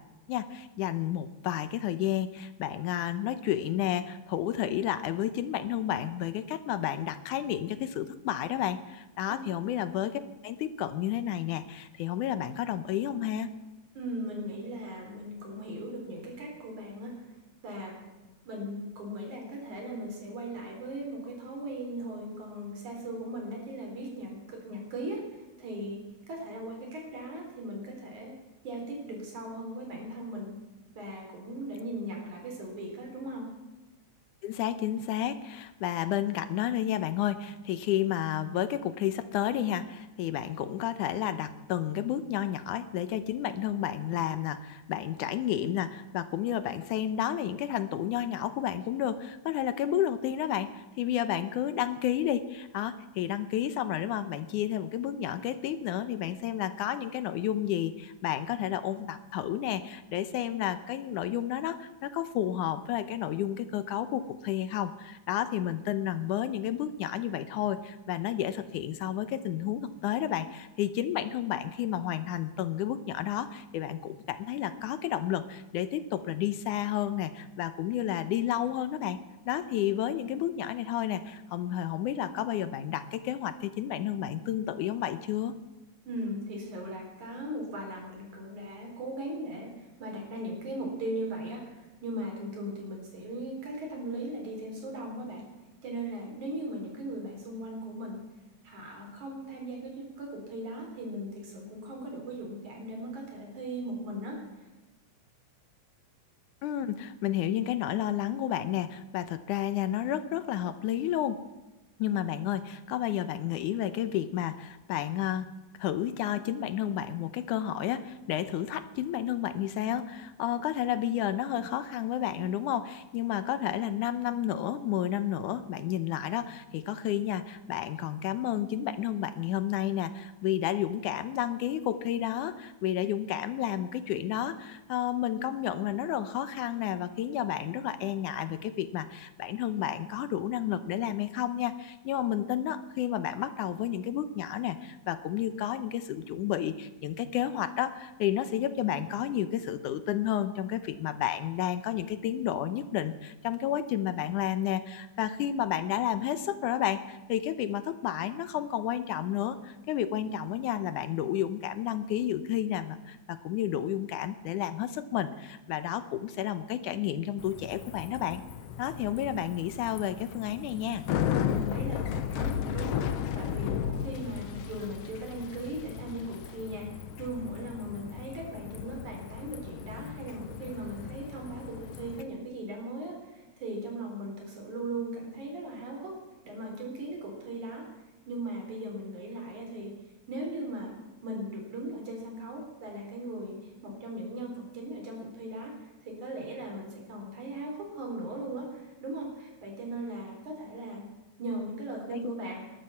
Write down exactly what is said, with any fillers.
nha. Dành một vài cái thời gian bạn, à, nói chuyện nè, thủ thỉ lại với chính bản thân bạn về cái cách mà bạn đặt khái niệm cho cái sự thất bại đó bạn. Đó, thì hổng biết là với cái án tiếp cận như thế này nè, thì hông biết là bạn có đồng ý hông ha? Ừm, mình nghĩ là mình cũng hiểu được những cái cách của bạn á, và mình cũng nghĩ là có thể là mình sẽ quay lại với một cái thói quen hồi còn xa xưa của mình đó chính là viết nhật c nhật ký á. Thì có thể là qua cái cách đó đó thì mình có thể giao tiếp được sâu hơn với bản thân mình và cũng để nhìn nhận lại cái sự việc á, đúng hông? Chính xác, chính xác. Và bên cạnh đó nữa nha bạn ơi, thì khi mà với cái cuộc thi sắp tới đi ha, thì bạn cũng có thể là đặt từng cái bước nho nhỏ để cho chính bản thân bạn làm nè, bạn trải nghiệm nè, và cũng như là bạn xem đó là những cái thành tựu nho nhỏ của bạn cũng được. Có thể là cái bước đầu tiên đó bạn, thì bây giờ bạn cứ đăng ký đi, đó, thì đăng ký xong rồi, đúng hông? Bạn chia thêm một cái bước nhỏ kế tiếp nữa, thì bạn xem là có những cái nội dung gì bạn có thể là ôn tập thử nè, để xem là cái nội dung đó đó, nó có phù hợp với lại cái nội dung, cái cơ cấu của cuộc thi hay không. Đó, thì mình tin rằng với những cái bước nhỏ như vậy thôi và nó dễ thực hiện so với cái tình huống thực tế đó bạn, thì chính bản thân bạn khi mà hoàn thành từng cái bước nhỏ đó thì bạn cũng cảm thấy là có cái động lực để tiếp tục là đi xa hơn nè, và cũng như là đi lâu hơn đó bạn. Đó, thì với những cái bước nhỏ này thôi nè, hông h hổng biết là có bao giờ bạn đặt cái kế hoạch cho chính bản thân bạn tương tự giống vậy chưa? Ừm, thiệt sự là có một vài lần mình cũng đã cố gắng để mà đặt ra những cái mục tiêu như vậy á, nhưng mà thường thường thì mình sẽ có cái tâm lý là đi theo số đông á bạn. Cho nên là nếu như mà những cái người bạn xung quanh của mình họ không tham gia cái ch cái cuộc thi đó thì mình thiệt sự cũng không có đủ cái dũng cảm để mà có thể thi một mình á. Ừm, mình hiểu những cái nỗi lo lắng của bạn nè, và thực ra nha, nó rất rất là hợp lý luôn. Nhưng mà bạn ơi, có bao giờ bạn nghĩ về cái việc mà bạn, ờ, thử cho chính bản thân bạn một cái cơ hội á, để thử thách chính bản thân bạn thì sao? Ờ, có thể là bây giờ nó hơi khó khăn với bạn rồi, đúng hông? Nhưng mà có thể là năm năm nữa, mười năm nữa bạn nhìn lại đó, thì có khi nha, bạn còn cám ơn chính bản thân bạn ngày hôm nay nè, vì đã dũng cảm đăng ký cái cuộc thi đó, vì đã dũng cảm làm một cái chuyện đó. Ờ, mình công nhận là nó rất là khó khăn nè, và khiến cho bạn rất là e ngại về cái việc mà bản thân bạn có đủ năng lực để làm hay không nha. Nhưng mà mình tin á, khi mà bạn bắt đầu với những cái bước nhỏ nè, và cũng như có những cái sự chuẩn bị, những cái kế hoạch á, thì nó sẽ giúp cho bạn có nhiều cái sự tự tin hơn trong cái việc mà bạn đang có những cái tiến độ nhất định trong cái quá trình mà bạn làm nè. Và khi mà bạn đã làm hết sức rồi đó bạn, thì cái việc mà thất bại nó không còn quan trọng nữa. Cái việc quan trọng á nha, là bạn đủ dũng cảm đăng ký dự thi nè, và và cũng như đủ dũng cảm để làm hết sức mình, và đó cũng sẽ là một cái trải nghiệm trong tuổi trẻ của bạn đó bạn. Đó, thì hông biết là bạn nghĩ sao về cái phương án này nha? Mình thấy là chắc chắn phải nha, tại vì khi mà mặc dù mình chưa có đăng ký để tham gia cuộc thi nha, nhưng mà mỗi lần mà mình thấy các bạn trong lớp bàn tán về chuyện đó, hay là mỗi khi mà mình thấy thông báo của cuộc thi có những cái gì đó mới á, thì trong lòng mình thực sự luôn luôn cảm thấy rất là háo hức để mà chứng kiến cái cuộc thi đó. Nhưng mà bây giờ mình nghĩ lại á, thì nếu như mà mình được đứng ở trên sân khấu và là cái người một trong những nhân vật chính ở trong cuộc thi đó, thì có lẽ là mình sẽ còn thấy háo hức hơn nữa luôn á, đúng hông? Vậy cho nên là có thể là nhờ những cái lời khuyên của bạn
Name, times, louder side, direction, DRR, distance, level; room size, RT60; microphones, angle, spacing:
voice 1, 0.3-13.5 34.4-79.2 79.5-85.5 106.6-111.4 112.0-115.5 115.8-168.4 168.8-171.0 202.1-202.2, left 11 dB, 90° left, 12 dB, 2.4 m, -31 dB
voice 2, 14.0-17.2 17.6-18.0 18.5-26.0 26.3-28.3 28.6-30.6 31.0-33.5 86.1-95.4 95.8-98.2 98.6-104.4 171.4-173.1 173.3-176.9 177.2-186.2 186.5-187.8 188.3-189.9 190.3-201.1 201.4-202.6, right 1 dB, 70° right, 0 dB, 5.6 m, -38 dB
Bicycle, 167.4-182.2, left 9 dB, 70° left, 1.5 m, -35 dB
20.5 x 11.5 x 5.9 m, 1.1 s
omnidirectional pair, 3.5 m